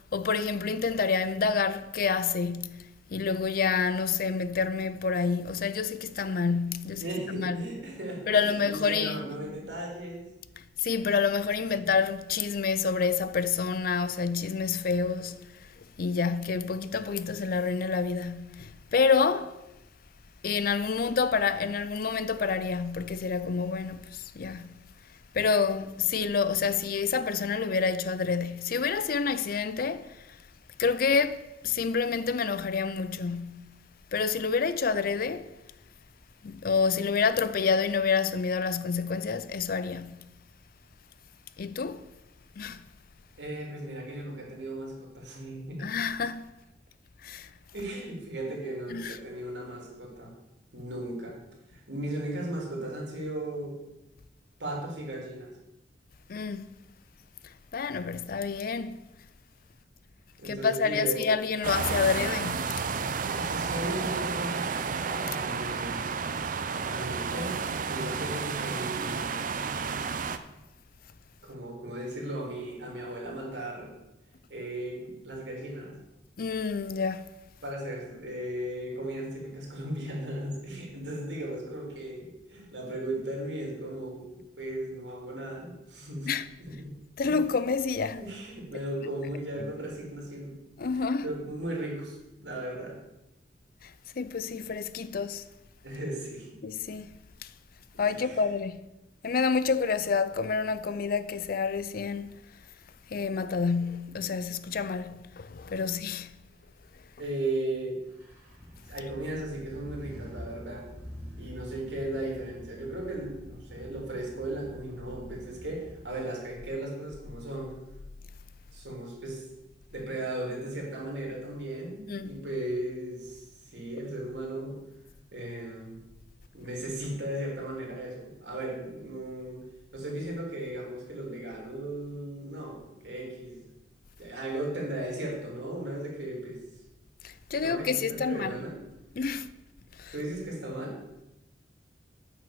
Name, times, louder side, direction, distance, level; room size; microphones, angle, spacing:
voice 1, 0.0-7.6 8.3-9.5 10.8-15.5 16.0-19.6 20.4-24.8 25.3-30.2 30.8-33.7 34.1-35.5 36.4-40.3 41.6-42.0 42.6-42.8 45.8-46.5 47.2-47.5 48.9-49.2 56.3-56.7 57.7-59.0 60.5-62.8 76.4-77.3 86.3-86.5 87.2-88.2 89.6-89.7 90.8-91.3 93.8-93.9 94.2-95.4 96.6-97.1 98.0-98.8 99.2-102.4 103.1-106.3 122.1-122.3 137.2-138.6 139.2-139.5 140.0-140.1, left 5 dB, 55° left, 0.5 m, -28 dB
voice 2, 7.0-10.3 43.4-45.9 47.7-50.3 50.7-51.4 51.7-53.8 54.6-55.5 60.4-61.2 63.2-66.1 66.9-69.4 71.4-74.0 74.5-76.0 77.6-86.3 86.6-87.0 87.2-87.4 88.2-90.6 91.2-93.0 95.8-96.6 97.9-98.4 107.2-108.0 108.9-110.8 111.3-117.7 118.7-119.4 119.9-124.8 125.3-126.0 126.5-129.6 129.9-133.7 134.2-136.6 137.6-138.7 140.1-141.0, right 1 dB, 80° right, 3.3 m, -36 dB
sound 1, 61.6-70.4, right 5 dB, 50° right, 0.6 m, -31 dB
sound 2, 108.0-116.0, equal, 10° right, 4.3 m, -46 dB
9.1 x 5.9 x 7.1 m
head